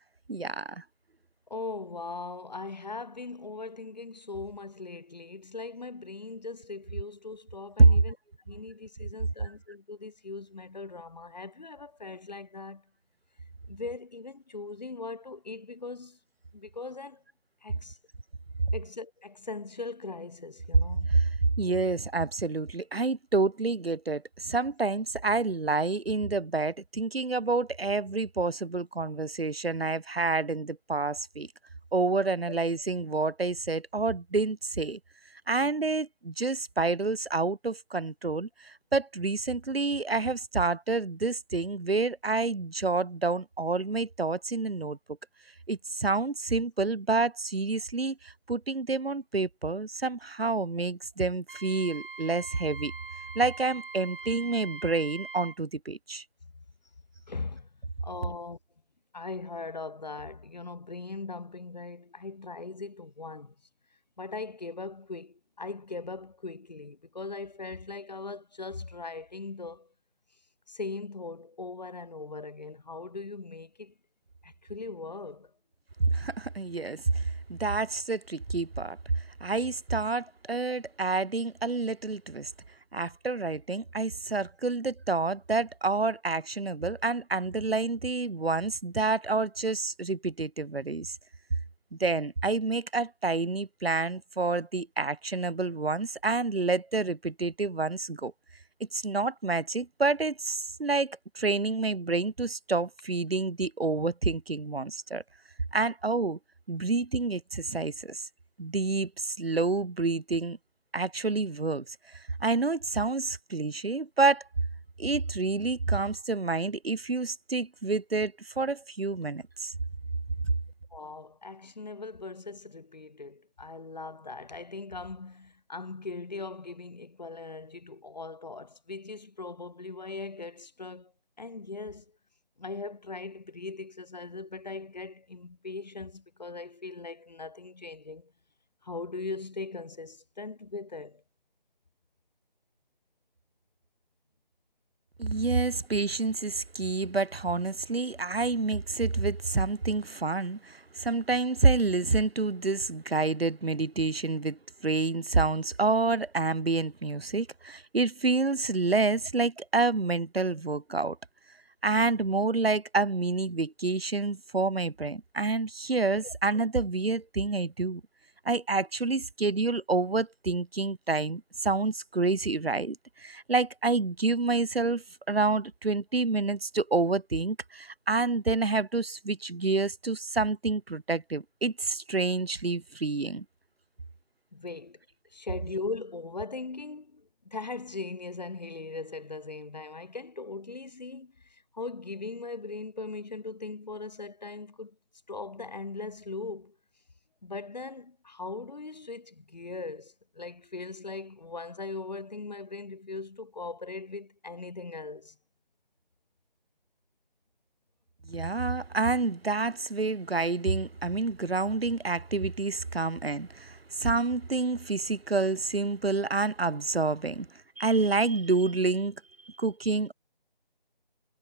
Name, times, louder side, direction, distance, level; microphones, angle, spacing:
voice 1, 0.3-0.8 7.8-8.0 21.1-31.5 31.9-35.0 35.5-45.0 45.7-52.9 53.4-56.2 76.0-79.0 79.4-82.5 82.9-91.1 91.9-98.3 98.9-105.2 105.7-106.4 106.7-108.2 108.6-110.6 110.9-111.8 112.4-114.4 115.0-119.7 145.2-161.2 161.8-168.0 168.5-183.5 208.3-217.5 217.8-219.2 219.5-220.1, right 3 dB, 85° right, 1.8 m, -28 dB
voice 2, 1.5-8.2 8.5-12.8 13.7-16.2 16.5-17.2 17.6-18.0 18.7-21.1 57.3-57.7 58.0-58.6 59.1-63.5 64.2-69.9 70.7-73.9 74.4-75.5 120.9-131.1 131.4-132.0 132.6-138.3 138.8-141.2 166.2-166.3 184.5-185.0 185.3-194.9 195.3-196.7 197.4-205.3, left 3 dB, 45° left, 1.4 m, -40 dB
Wind instrument woodwind instrument, 51.5-55.6, right 4 dB, 60° right, 1.1 m, -42 dB
figure-of-eight pair, 175°, 29 cm